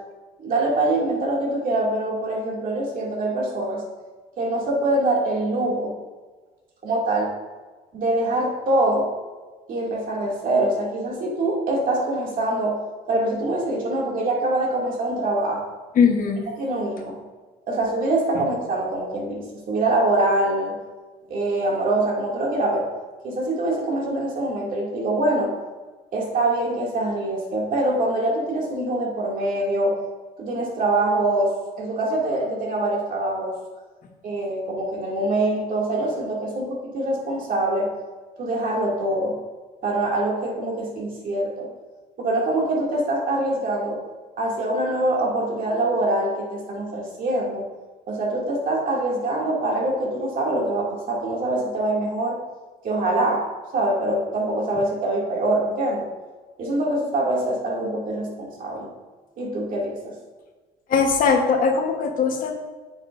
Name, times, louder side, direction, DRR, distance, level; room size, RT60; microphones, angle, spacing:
voice 1, 0.4-3.8 4.4-5.9 6.8-7.3 7.9-9.1 9.7-12.8 13.1-15.6 16.6-17.2 17.7-20.7 21.3-22.9 23.2-25.5 26.1-30.0 30.4-33.6 34.2-37.9 38.4-39.4 39.8-41.7 42.2-44.0 44.4-47.7 48.1-52.4 52.8-53.4 53.7-56.1 56.6-58.9 59.4-60.1, right 2 dB, 55° right, -3 dB, 2.4 m, -24 dB
voice 2, 16.0-16.5 60.9-62.5, left 5 dB, 55° left, 3 dB, 1.2 m, -20 dB
9.0 x 7.1 x 2.6 m, 1.3 s
cardioid pair, 110°, 17 cm